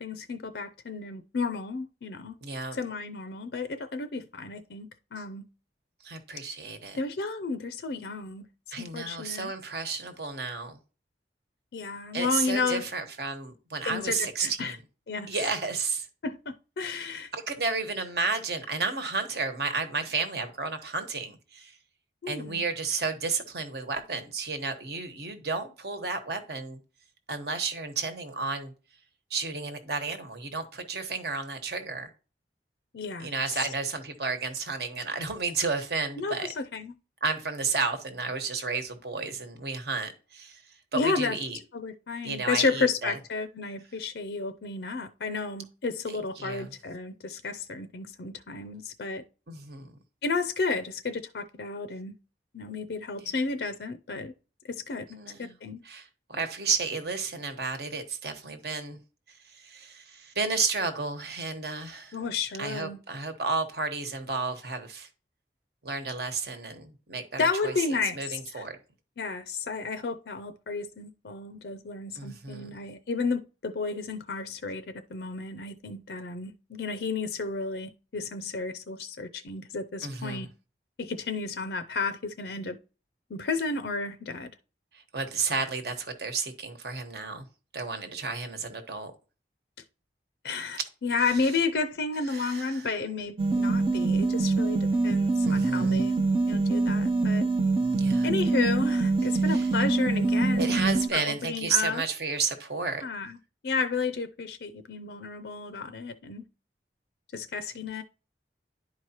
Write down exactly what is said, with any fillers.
things can go back to nim normal, you know, Yeah. semi-normal, but it'll it'll be fine, I think, um I appreciate it. they're young, they're so young. It's I know, so unfortunate. impressionable now. Yeah, It's well, you so know, different from when I things are was different. sixteen. Yes. Yes. I could never even imagine and I'm a hunter, my I my family, I've grown up hunting, and we Hmm. are just so disciplined with weapons, you know, you you don't pull that weapon unless you're intending on shooting an that animal, you don't put your finger on that trigger. You know, as I Yes. know some people are against hunting, and I don't mean to offend, No, but it's okay. I'm from the South, and I was just raised with boys, and we hunt, but we Yeah, do that's eat. totally You fine. know, That's I your eat the perspective, and I appreciate you opening up. I know it's a little Thank hard you. to discuss certain things sometimes, but, Mhm. you know, it's good. It's good to talk it out and, you know, maybe it helps, maybe it Yeah. doesn't, but it's good. It's a No. good thing. Well, I appreciate you listening about it, it's definitely been been a struggle, and, uh, Oh, I hope sure. I hope all parties involved have learned a lesson and make better That would be choices moving nice. forward. Yes, I I hope that all parties involved does learn something. Mhm. I even the the boy who's incarcerated at the moment, I think that, um, you know, he needs to really do some serious soul searching 'cause at this point, Mhm. he continues down that path, he's gonna end up in prison or dead. Well, sadly, that's what they're seeking for him now. They're wanting to try him as an adult. Yeah, it may be a good thing in the long run, but it may not be. It just really depends on how they, you know, do that, but Yeah. anywho, it's been a pleasure, and It again, has thanks for been, and thank opening you so up. much for your support. Yeah. Yeah, I really do appreciate you being vulnerable about it and discussing it.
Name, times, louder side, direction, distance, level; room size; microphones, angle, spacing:
voice 1, 0.0-2.4 2.7-5.5 6.9-9.5 11.7-12.9 13.8-14.8 15.1-15.3 16.2-17.3 22.2-22.6 32.9-33.6 36.2-36.9 40.9-41.4 41.7-49.2 50.2-52.2 52.5-54.3 54.7-55.1 55.4-55.8 62.1-63.0 67.4-68.7 69.2-80.5 81.0-82.8 83.3-84.5 90.4-96.2 96.5-97.4 98.2-102.0 103.0-103.4 103.6-106.4 107.3-108.0, left 4 dB, 70° left, 0.5 m, -32 dB
voice 2, 2.4-2.8 6.0-7.0 8.7-10.8 12.1-14.8 15.3-16.1 17.3-21.7 22.3-26.8 27.3-28.7 29.3-32.1 33.2-36.5 37.2-40.6 40.9-41.6 42.2-43.2 46.1-46.7 49.5-49.9 53.2-53.3 55.1-55.5 55.8-59.0 59.4-62.2 62.6-65.1 65.8-68.8 72.2-72.7 80.0-80.5 84.9-87.4 87.7-89.1 92.3-92.8 95.4-96.1 97.8-98.3 99.5-99.7 100.6-103.0, right 4 dB, 65° right, 1.2 m, -32 dB
sound 1, 93.4-101.1, right 3 dB, 30° right, 0.4 m, -25 dB
10.5 x 4.7 x 2.9 m
head